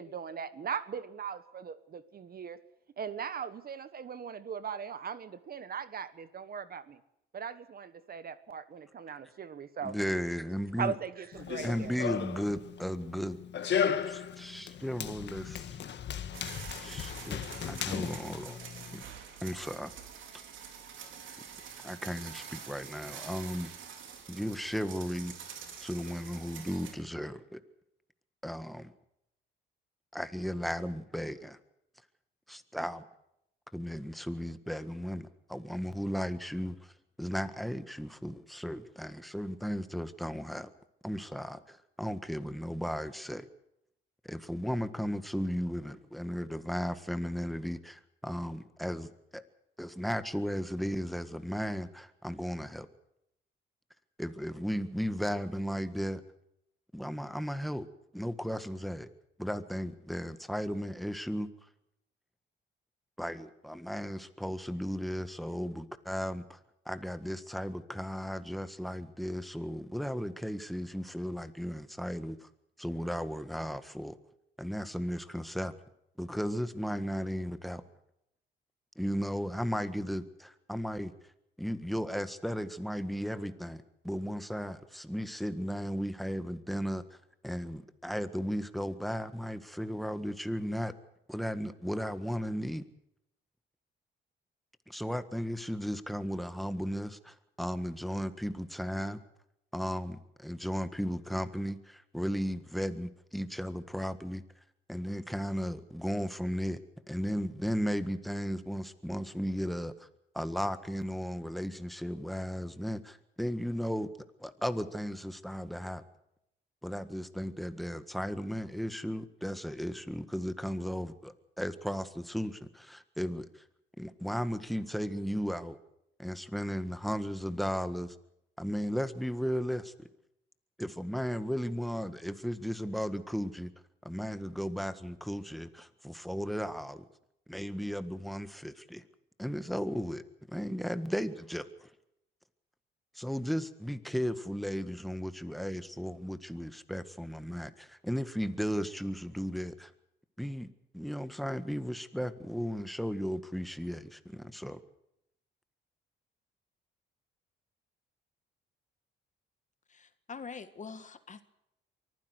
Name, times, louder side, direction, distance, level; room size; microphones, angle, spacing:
voice 1, 0.0-2.6 3.0-7.0 7.3-10.0 10.8-11.9, right 7 dB, 50° right, 1.3 m, -39 dB
voice 2, 9.8-10.9 11.6-13.4 14.0-15.7 16.8-18.6 18.9-19.0 19.4-19.9 21.8-23.7 24.3-25.3 25.8-27.6 28.4-28.9 30.1-31.6 32.5-33.0 33.7-36.9 37.2-40.7 41.0-43.5 44.2-49.4 49.8-52.9 54.2-56.2 56.9-57.9 58.1-59.1 59.4-61.5 63.2-66.6 66.9-72.5 72.8-74.2 74.6-75.7 76.2-77.8 79.0-81.1 81.6-87.2 87.4-90.9 91.3-92.8 94.9-99.2 99.7-104.4 104.9-106.8 107.1-110.1 110.3-114.1 114.4-116.0 116.8-123.5 124.0-125.8 126.2-128.2 128.6-130.1 130.8-133.7 134.0-137.0 137.5-139.0 139.4-140.2 140.5-141.9 143.2-149.9 150.4-154.8, equal, ahead, 1.7 m, -35 dB
Run, 11.3-19.0, left 8 dB, 60° left, 1.7 m, -36 dB
sound 1, 16.3-26.9, right 7 dB, 75° right, 4.0 m, -47 dB
voice 3, 159.9-161.4, left 5 dB, 40° left, 1.8 m, -44 dB
24.0 x 15.0 x 8.1 m
cardioid pair, 90°, 20 cm